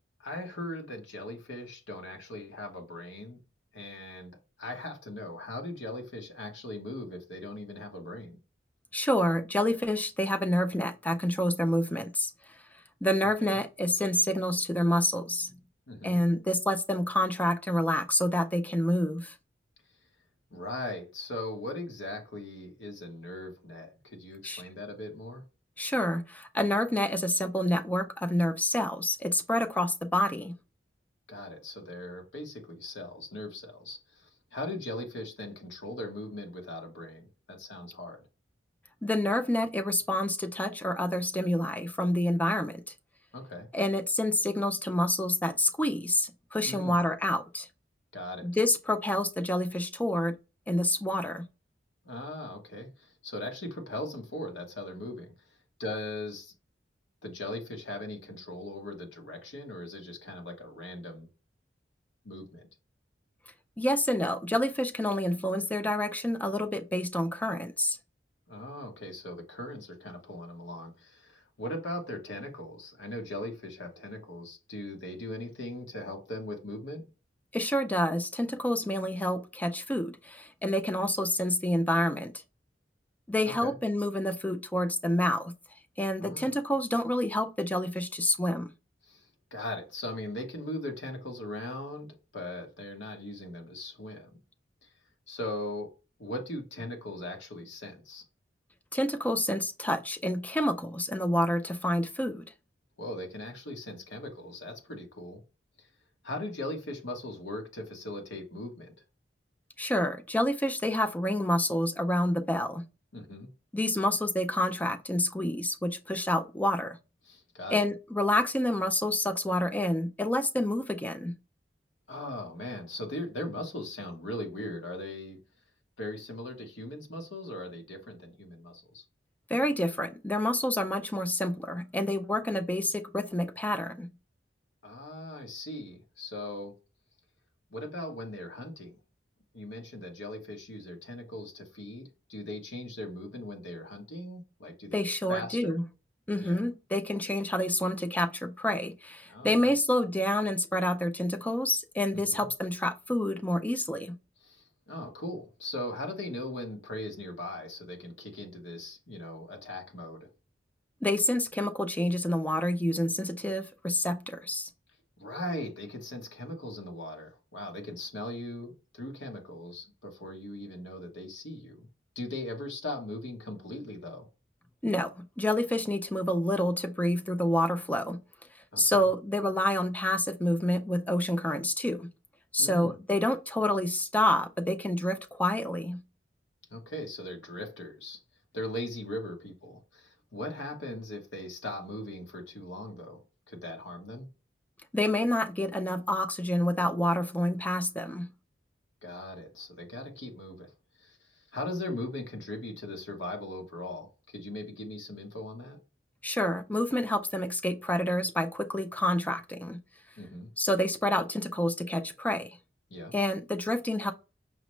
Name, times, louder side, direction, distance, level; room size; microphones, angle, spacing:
voice 1, 0.2-3.4 3.7-4.3 4.6-8.4 13.2-13.6 15.9-16.2 20.5-25.4 31.3-38.2 43.3-43.7 46.6-47.0 48.1-48.5 52.0-55.3 55.8-56.5 57.2-61.3 62.2-62.7 68.5-77.1 83.4-83.8 86.2-86.5 89.0-92.1 92.3-94.3 94.8-94.9 95.3-95.9 96.2-98.2 103.0-105.4 105.8-105.9 106.2-108.9 113.1-113.5 117.3-117.8 122.1-125.4 126.0-129.0 134.8-136.7 137.7-138.9 139.5-145.0 145.3-145.8 146.4-146.7 149.3-149.7 152.1-152.5 154.4-160.3 165.2-171.9 172.2-174.3 178.7-179.0 182.6-183.0 186.7-188.2 188.5-193.2 193.5-194.3 199.0-200.7 201.0-201.2 201.5-205.8 210.2-210.5 212.9-213.1, left 1 dB, 90° left, 1.0 m, -39 dB
voice 2, 8.9-12.3 13.0-15.5 16.0-19.3 24.4-24.6 25.8-30.5 39.0-42.8 43.7-47.7 48.4-50.4 50.7-51.4 63.8-68.0 77.5-82.3 83.3-85.5 86.0-88.7 98.9-102.5 109.8-112.8 113.7-117.0 117.7-121.3 129.5-134.1 144.9-145.8 146.3-154.1 161.0-164.7 174.8-178.2 178.8-182.1 182.5-186.0 194.9-198.3 206.2-209.8 210.6-212.6 213.1-214.1, left 1 dB, 10° left, 0.3 m, -28 dB
5.9 x 2.0 x 3.1 m
head